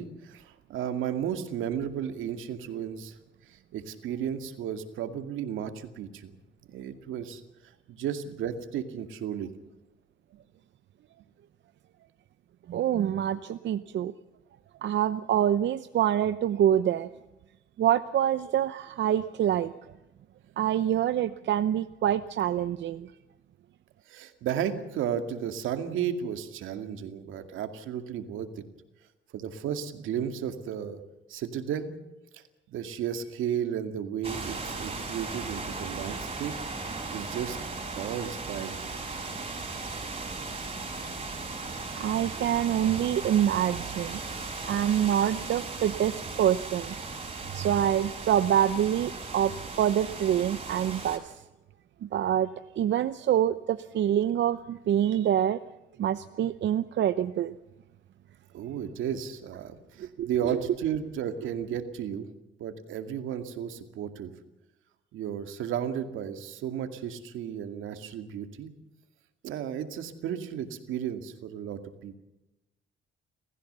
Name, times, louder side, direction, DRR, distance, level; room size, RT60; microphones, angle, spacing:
voice 1, 0.0-3.2 3.5-6.3 6.7-7.4 7.9-9.5 24.1-28.5 29.3-31.0 31.3-31.9 32.3-32.4 32.7-36.5 37.1-37.6 37.9-38.8 58.5-62.3 62.6-64.3 65.1-68.7 69.4-72.2, right 9 dB, 85° right, 7 dB, 2.3 m, -33 dB
voice 2, 12.7-14.1 14.8-17.1 17.8-19.7 20.6-23.1 42.0-44.2 44.7-46.9 47.5-51.4 52.0-52.5 52.8-55.6 56.0-57.5 60.0-60.6, right 10 dB, 65° right, 11 dB, 0.8 m, -26 dB
sound 1, 34.2-51.2, right 3 dB, 30° right, 6.1 m, -37 dB
29.0 x 15.0 x 6.8 m, 0.98 s
cardioid pair, 90°, 20 cm